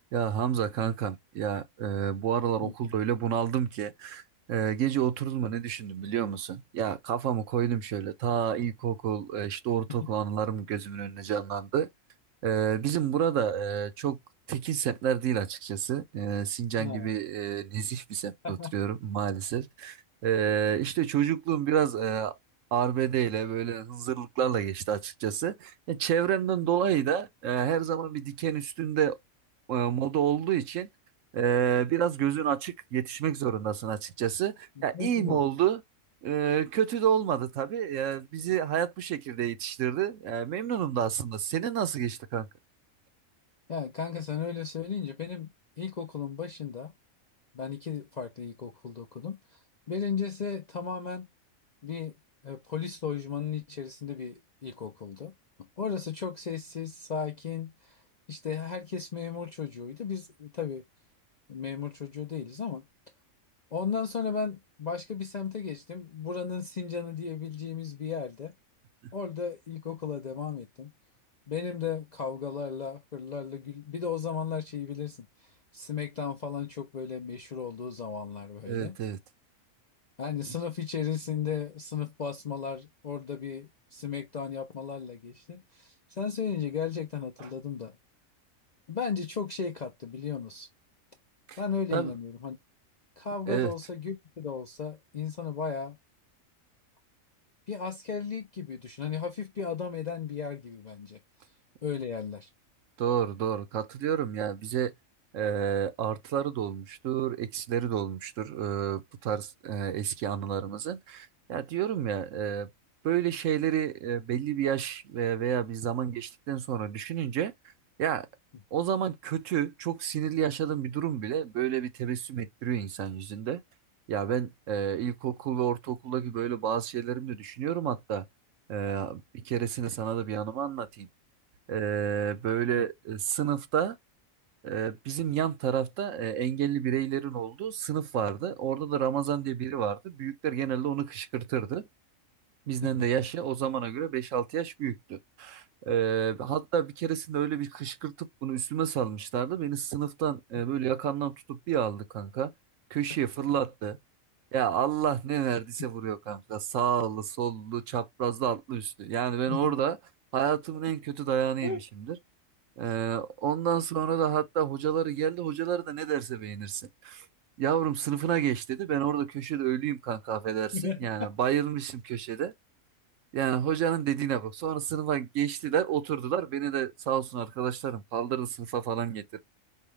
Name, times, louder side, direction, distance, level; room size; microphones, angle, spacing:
voice 1, 0.1-4.2 4.5-11.9 12.4-14.2 14.5-20.0 20.2-22.4 22.7-29.2 29.7-30.9 31.3-35.8 36.2-42.5 78.7-79.2 87.4-87.5 91.5-91.6 91.9-92.1 93.5-93.7 103.0-104.9 105.3-112.7 113.0-117.5 118.0-118.3 118.7-123.6 124.1-128.3 128.7-131.1 131.7-134.0 134.6-141.9 142.7-152.5 152.9-154.0 154.5-160.0 160.3-162.2 162.8-167.3 167.6-172.5 173.3-179.4, right 9 dB, 70° right, 1.0 m, -29 dB
voice 2, 16.8-17.2 18.4-18.7 34.8-35.4 43.7-45.5 45.8-46.9 47.5-51.3 51.8-52.1 52.4-55.3 55.8-58.0 58.3-60.8 61.5-62.8 63.7-68.5 69.1-70.9 71.5-79.0 80.2-87.9 88.9-90.7 91.6-92.6 93.2-96.0 97.7-101.2 101.8-102.5 132.7-132.9 142.8-142.9 159.5-159.7 161.6-161.8 170.7-171.3, left 6 dB, 55° left, 0.5 m, -35 dB
5.5 x 2.2 x 3.1 m
omnidirectional pair, 1.4 m